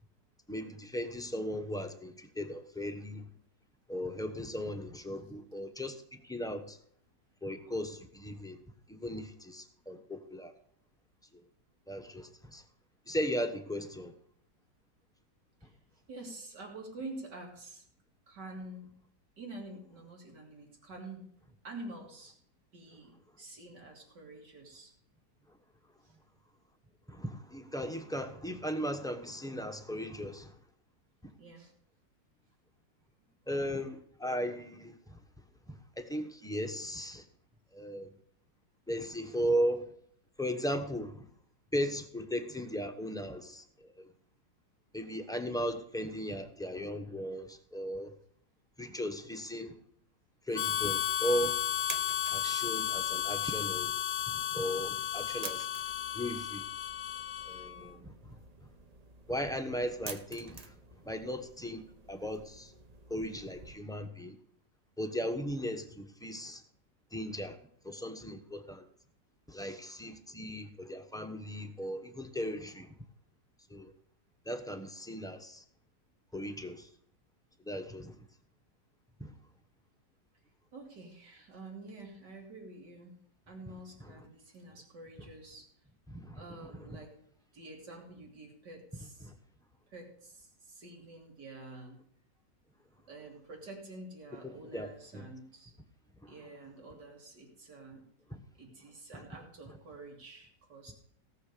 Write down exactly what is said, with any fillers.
maybe defending someone who has been treated unfairly, or helping someone in trouble, or just speaking out for a cause you believe in, even if it is unpopular. So that's just it. You said you had the question. Yes, I was going to ask, can inanimate, no, not inanimate, can animals be seen as courageous? If can if can if animals can be seen as courageous, Yeah. um I I think yes. Um let's say for for example, pets protecting their owners, um maybe animals defending their their young ones, or creatures facing predators, all are shown as an action of, or action as bravery. um Why animals might think might not think about courage like human being, but their willingness to face danger for something important, like safety for their family or even territory. So that can be seen as courageous. So that's just it. Okay. Um. Yeah, I agree with you. Animals can be seen as courageous. Um. Like the example you gave, pets, pets saving their, um, protecting their Protecting their owners pets. and, yeah, and others. It's uh, it is an act of courage. Caused.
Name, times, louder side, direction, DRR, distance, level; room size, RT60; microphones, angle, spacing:
voice 1, 0.5-3.3 3.9-6.8 7.4-8.6 8.9-10.5 11.3-11.4 11.9-12.6 13.1-14.1 27.1-30.6 31.2-31.3 33.5-35.2 35.7-37.2 37.7-38.1 38.9-39.9 40.4-41.3 41.7-44.1 44.9-48.1 48.8-49.8 50.5-51.6 52.3-53.9 54.3-55.7 56.1-56.6 57.4-58.3 59.3-60.7 61.0-61.8 62.1-62.7 63.1-64.4 65.0-66.6 67.1-67.6 67.8-68.9 69.5-72.9 73.7-73.9 74.5-75.6 76.3-76.9 77.7-78.1 79.2-79.3 86.1-86.4 89.2-89.3 94.4-95.3 96.2-96.3 98.3-98.4 99.1-99.2, equal, 5° left, 5 dB, 0.8 m, -37 dB
voice 2, 16.1-17.9 18.3-18.9 19.4-21.3 21.6-22.4 22.7-24.9 26.0-26.2 31.4-31.7 80.7-83.2 83.5-85.7 86.4-87.1 87.5-89.3 89.9-92.0 93.1-95.7 96.3-98.0 98.5-100.9, right 2 dB, 70° right, 1 dB, 3.6 m, -48 dB
Harmonica, 50.5-57.8, left 11 dB, 70° left, 1.2 m, -34 dB
sound 1, 50.7-63.8, right 4 dB, 35° right, 0.6 m, -50 dB
17.5 x 6.8 x 6.8 m, 0.64 s
omnidirectional pair, 1.9 m